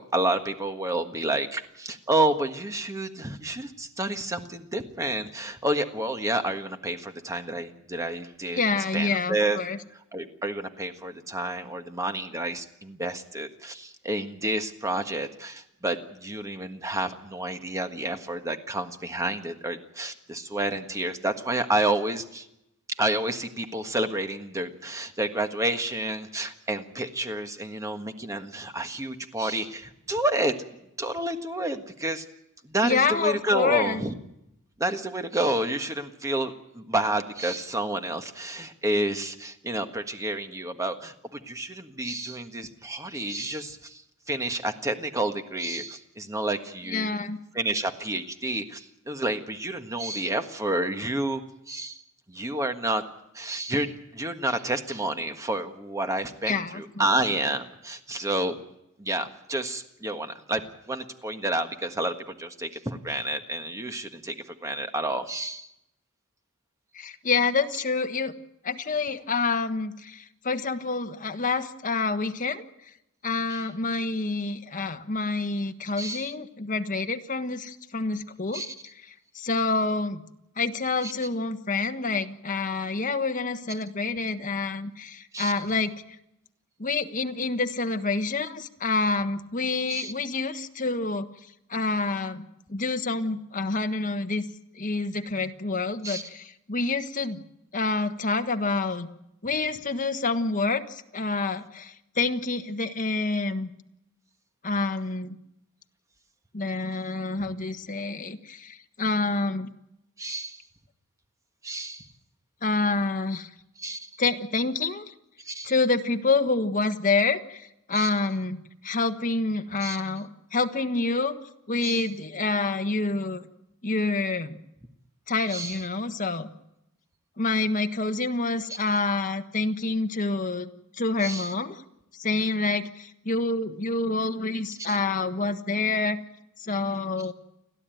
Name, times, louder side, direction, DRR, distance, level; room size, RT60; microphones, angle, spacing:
voice 1, 0.0-8.6 8.9-9.6 10.1-22.5 22.9-30.5 31.0-32.2 32.6-34.2 34.8-44.0 44.3-47.2 47.5-51.4 51.7-52.0 52.3-53.0 53.3-58.6 59.0-65.7 73.5-73.6 76.0-76.3 78.5-78.7 81.0-81.1 85.3-85.5 89.9-90.1 96.0-96.3 110.2-110.6 111.6-112.1 113.8-114.1 115.4-115.7 117.9-118.1 119.8-120.0 121.8-122.1 125.5-125.8 131.2-131.5 134.9-135.0, right 1 dB, 15° right, 7 dB, 1.5 m, -30 dB
voice 2, 8.5-9.8 32.8-34.0 46.9-47.4 56.5-56.8 66.9-68.3 68.6-72.6 73.2-78.6 79.3-80.2 80.6-85.9 86.8-91.3 91.7-94.5 94.7-97.4 97.7-99.1 99.4-103.7 104.6-105.4 106.5-109.7 112.6-113.5 114.2-115.1 115.6-121.3 121.7-123.5 123.8-124.6 125.3-126.5 127.4-130.7 131.0-131.8 132.1-136.2 136.6-137.3, left 3 dB, 40° left, 7 dB, 1.3 m, -27 dB
30.0 x 12.5 x 9.2 m, 0.84 s
head